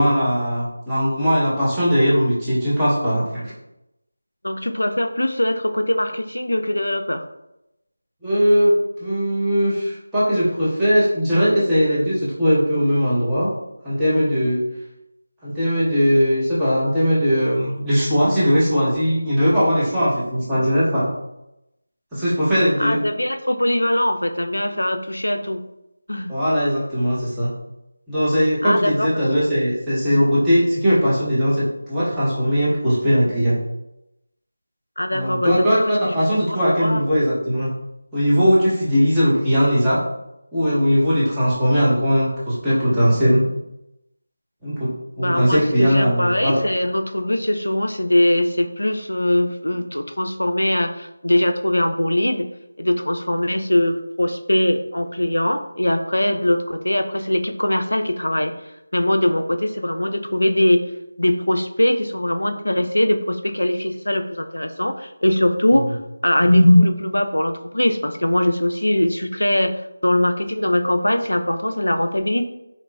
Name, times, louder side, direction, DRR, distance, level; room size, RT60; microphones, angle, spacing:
voice 1, 0.0-3.5 8.2-8.7 9.0-13.5 13.8-14.6 15.4-21.1 22.1-23.0 26.3-27.5 28.1-33.6 35.1-37.7 38.1-40.0 40.5-43.5 44.6-46.6, equal, 5° right, -13 dB, 0.7 m, -19 dB
voice 2, 4.4-7.2 22.8-25.6 26.1-26.3 28.6-29.1 35.0-37.0 45.2-52.5 52.8-58.5 58.9-60.8 61.2-66.0 66.2-72.4, left 1 dB, 70° left, 7 dB, 0.4 m, -21 dB
3.9 x 2.9 x 2.2 m, 0.88 s
figure-of-eight pair, 165°, 0 cm